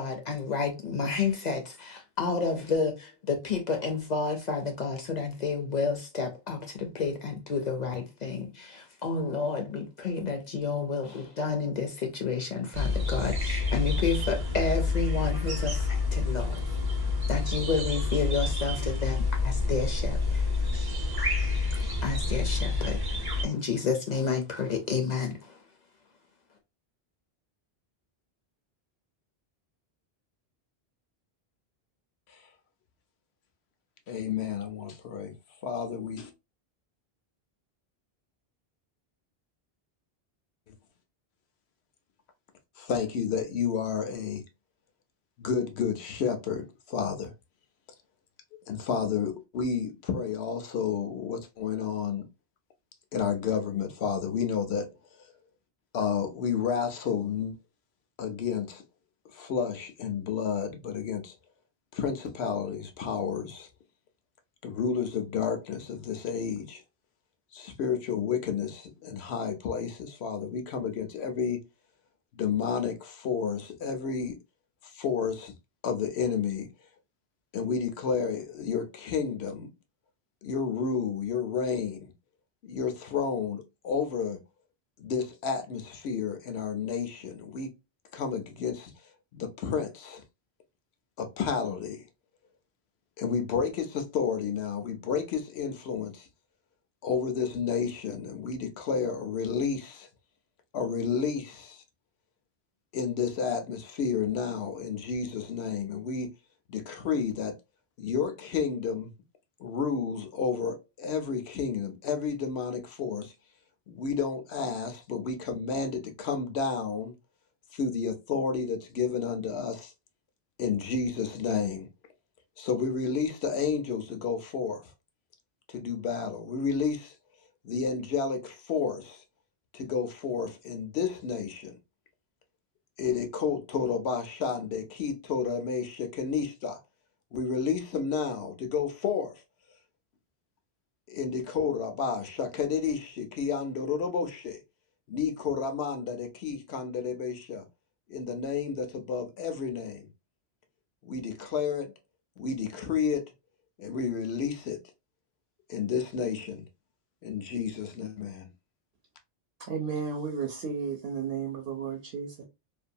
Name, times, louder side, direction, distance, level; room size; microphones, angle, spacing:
voice 1, 0.0-16.6 17.3-20.5 20.9-21.4 21.7-25.6, left 5 dB, 55° left, 0.6 m, -30 dB
sound 1, 12.7-23.4, left 3 dB, 30° right, 0.6 m, -28 dB
voice 2, 34.1-35.3 35.6-36.3 42.8-44.4 45.4-47.3 48.7-52.3 53.1-54.9 55.9-57.6 58.2-58.8 59.3-61.3 61.9-63.7 64.6-66.8 67.5-71.6 72.4-74.4 74.8-75.5 75.8-76.7 77.5-79.7 80.4-82.1 82.6-84.4 85.0-87.7 88.1-88.9 89.3-90.2 91.2-92.0 93.2-96.3 97.0-100.1 100.7-101.8 102.9-106.3 106.7-107.6 108.0-109.1 109.6-113.3 113.9-117.1 117.7-119.9 120.6-121.9 122.6-124.9 125.7-127.1 127.6-129.2 129.7-131.8 133.0-136.8 137.3-139.4 141.1-144.6 145.1-147.6 148.1-150.1 151.0-151.9 152.4-153.3 153.8-154.8 155.7-156.6 157.2-158.5, left 6 dB, 80° left, 0.9 m, -31 dB
voice 3, 159.6-162.4, right 6 dB, 70° right, 0.8 m, -33 dB
2.6 x 2.2 x 2.5 m
omnidirectional pair, 1.1 m